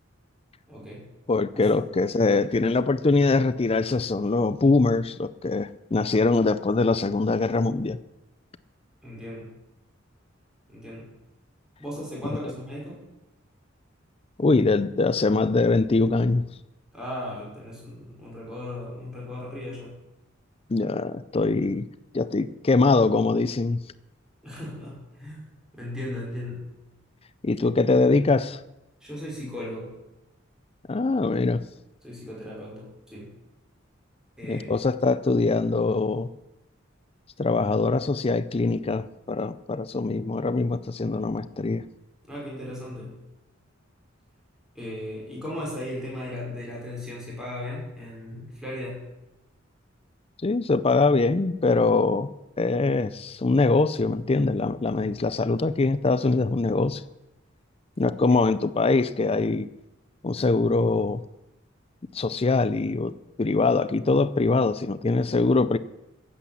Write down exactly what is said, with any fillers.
Ok. porque los que se tienen la oportunidad de retirarse son los boomers, los que nacieron después de la Segunda Guerra Mundial. Entiendo, entiendo. ¿Vos hace cuánto que sos médico? Uy, desde hace más de veintiún años. Ah, tenés un, un recorrido, un recorrido ya. Ya estoy, ya estoy quemado, como dicen. Entiendo, entiendo. ¿Y tú qué te dedicas? Yo soy psicólogo, Ah, mira, soy psicoterapeuta, sí. mi Eh, esposa está estudiando, es trabajadora social clínica para, para eso mismo. Ahora mismo está haciendo una maestría. ah, qué interesante. Eh, ¿y cómo es ahí el tema de la, de la atención? ¿Se paga bien en Florida? Sí, se paga bien, pero es un negocio, ¿me entiendes? La, la, medic- la salud aquí en Estados Unidos es un negocio. No es como en tu país que hay un seguro social y o privado. Aquí todo es privado. Si no tienes seguro privado,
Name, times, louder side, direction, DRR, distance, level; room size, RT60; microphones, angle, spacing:
voice 1, 0.7-1.1 1.5-1.7 9.0-9.6 10.7-11.1 11.8-13.0 16.9-19.9 24.4-26.7 27.6-27.9 29.0-30.0 32.0-33.3 34.4-34.7 42.2-43.2 44.8-49.1 58.3-58.4, left 1 dB, 5° right, -6 dB, 5.6 m, -37 dB
voice 2, 1.3-8.0 14.4-16.4 20.7-21.9 22.1-23.8 27.4-28.6 30.9-31.6 34.5-36.3 37.4-41.9 50.4-52.3 52.6-57.0 58.0-59.7 60.2-61.2 62.1-63.1 63.4-65.8, left 3 dB, 30° left, 15 dB, 0.5 m, -23 dB
15.5 x 8.5 x 7.3 m, 0.96 s
head